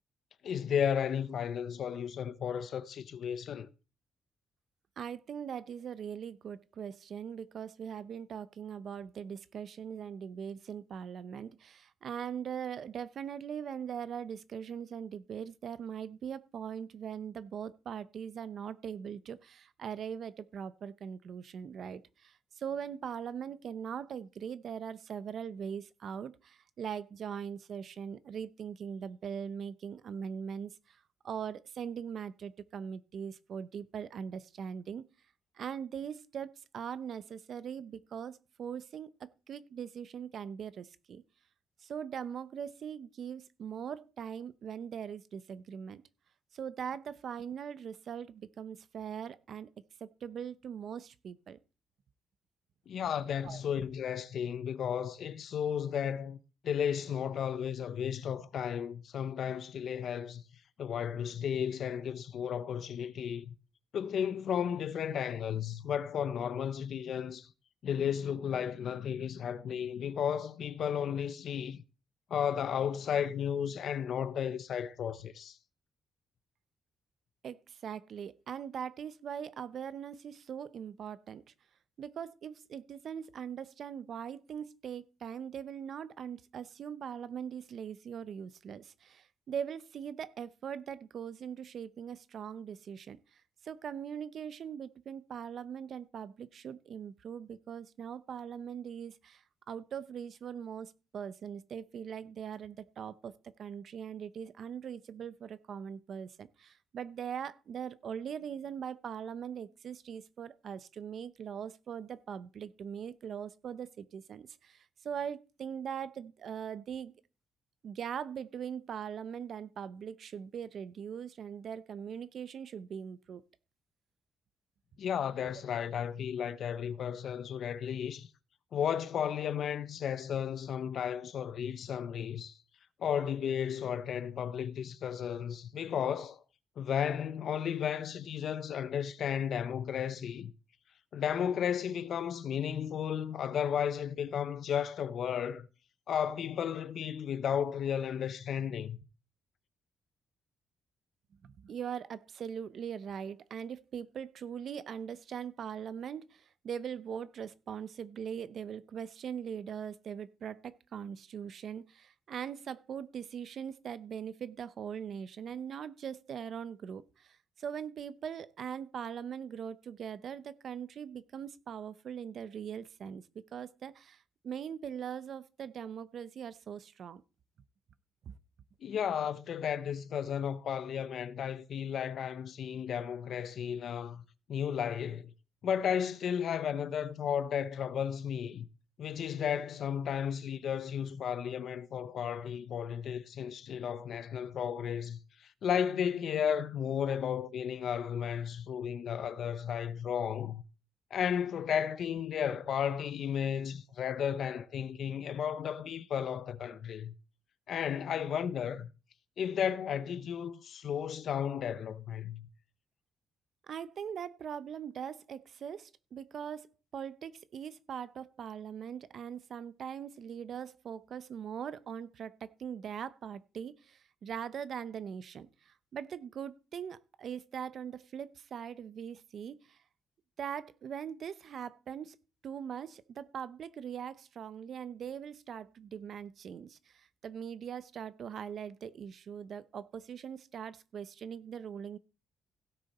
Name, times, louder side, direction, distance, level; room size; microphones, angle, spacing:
voice 1, 0.4-3.7 52.9-56.4 56.6-60.4 60.8-63.5 63.9-67.5 67.8-71.8 72.3-75.6 125.0-128.3 128.7-132.6 133.0-136.4 136.8-140.5 141.1-145.7 146.1-149.0 178.8-185.3 185.6-188.7 189.0-195.2 195.6-200.6 201.1-207.1 207.7-208.9 209.4-212.5, left 8 dB, 60° left, 0.7 m, -34 dB
voice 2, 5.0-31.0 31.2-35.1 35.6-41.2 41.8-46.0 46.5-49.7 50.0-51.6 53.4-53.6 77.4-81.4 82.0-117.1 117.8-123.4 151.4-173.2 173.5-177.2 178.2-178.3 213.7-216.7 216.9-229.8 230.4-232.2 232.4-242.0, right 8 dB, 55° right, 0.7 m, -41 dB
16.5 x 6.6 x 4.2 m
cardioid pair, 145°, 0 cm